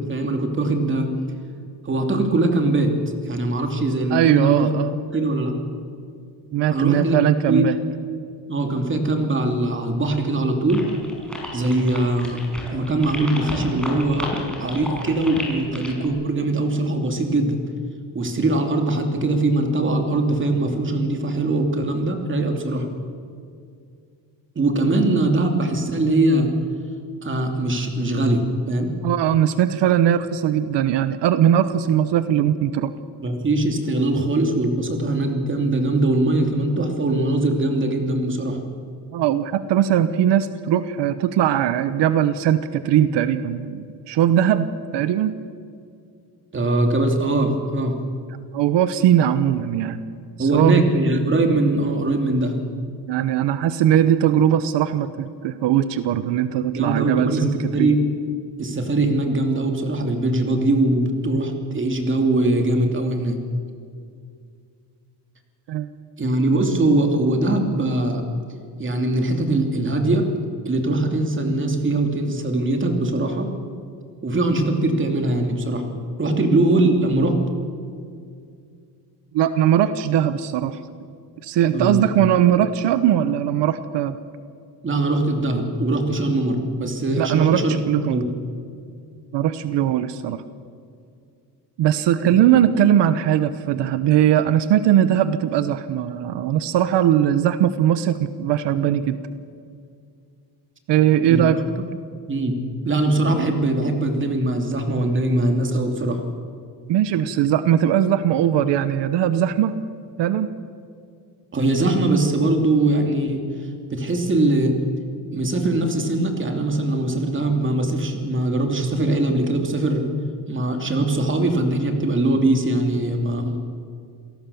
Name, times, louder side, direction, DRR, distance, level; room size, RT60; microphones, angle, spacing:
voice 1, 0.1-1.1 1.8-2.9 3.3-4.7 5.1-5.5 6.7-7.2 7.5-7.7 8.5-10.9 11.5-12.4 12.7-14.3 14.6-17.6 18.1-22.9 24.5-26.5 27.2-28.9 33.2-38.6 46.5-47.9 50.4-52.6 56.7-58.0 58.6-63.4 66.2-68.2 68.8-70.3 70.6-73.5 74.2-75.8 76.2-77.4 81.7-82.0 84.8-87.8 88.1-88.2 101.3-101.9 102.3-102.6 102.8-106.2 111.5-113.4 113.9-114.8 115.3-120.0 120.5-123.6, right 2 dB, 30° right, 4 dB, 2.8 m, -21 dB
voice 2, 4.1-5.0 6.5-7.8 29.0-32.9 39.1-45.4 48.5-50.0 50.4-50.8 53.1-57.9 65.7-65.9 79.3-80.8 81.4-84.2 87.2-88.2 89.3-90.4 91.8-99.2 100.9-101.6 106.9-109.7 110.2-110.5, right 10 dB, 85° right, 12 dB, 1.0 m, -20 dB
sound 1, 10.7-16.1, equal, ahead, 5.1 m, -32 dB
27.5 x 18.0 x 7.1 m, 2.3 s
cardioid pair, 145°, 41 cm